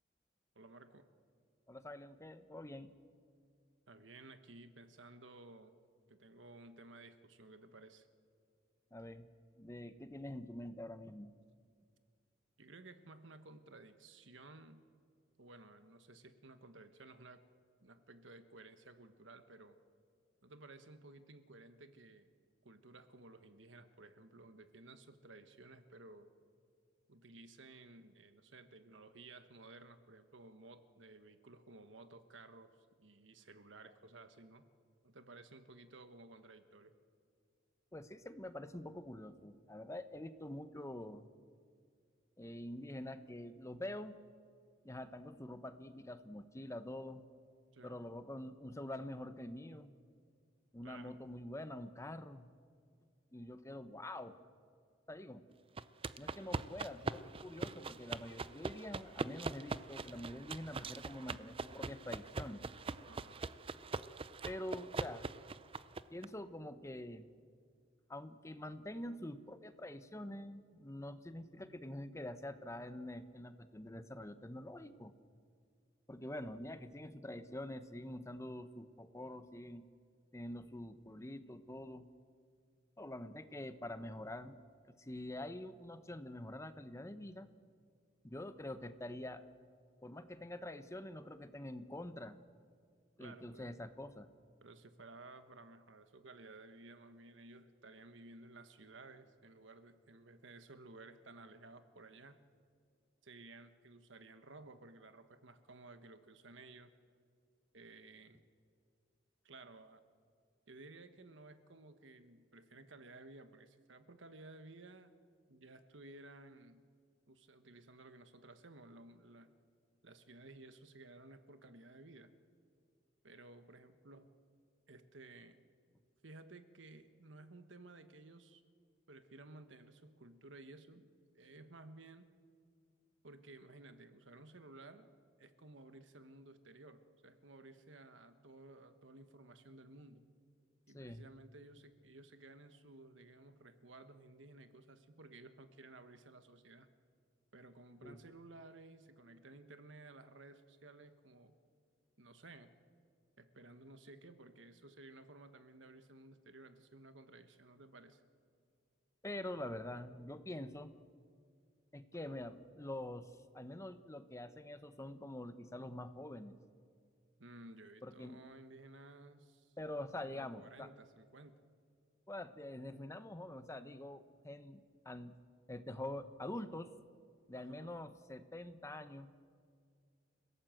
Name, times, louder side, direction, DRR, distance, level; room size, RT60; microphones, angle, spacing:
voice 1, 0.5-1.0 3.9-5.7 6.1-8.1 12.6-14.8 15.4-17.4 17.8-19.8 20.4-22.3 22.6-26.3 27.1-32.7 33.0-34.6 35.0-36.9 47.7-48.0 50.8-51.2 63.0-63.4 93.2-93.7 94.6-102.4 103.2-106.9 107.7-108.4 109.4-110.0 110.7-115.1 115.5-116.9 117.3-119.5 120.0-122.3 123.2-124.3 124.9-125.6 126.2-128.6 129.1-131.1 131.3-132.3 133.2-135.1 135.4-140.2 140.9-146.9 147.5-151.5 152.2-152.7 153.4-158.2 162.1-162.4 167.4-169.7 170.2-171.6 177.6-178.0, right 2 dB, 80° right, 10 dB, 1.3 m, -56 dB
voice 2, 1.7-2.9 8.9-9.3 9.6-11.3 37.9-41.3 42.4-44.2 44.8-47.2 47.8-49.9 50.7-52.5 53.3-54.4 55.1-55.4 56.2-62.6 64.4-65.2 66.1-67.3 68.1-75.1 76.1-79.9 80.3-82.1 83.0-84.6 85.0-87.5 88.2-89.5 90.0-92.4 93.2-94.3 140.9-141.2 148.0-148.2 159.2-160.9 161.9-166.5 168.0-168.5 169.8-170.9 172.3-175.4 175.7-176.9 177.5-179.3, left 1 dB, 15° left, 11 dB, 0.8 m, -46 dB
sound 1, 55.8-66.3, right 3 dB, 30° right, 0.5 m, -42 dB
29.0 x 17.0 x 7.7 m, 2.1 s
head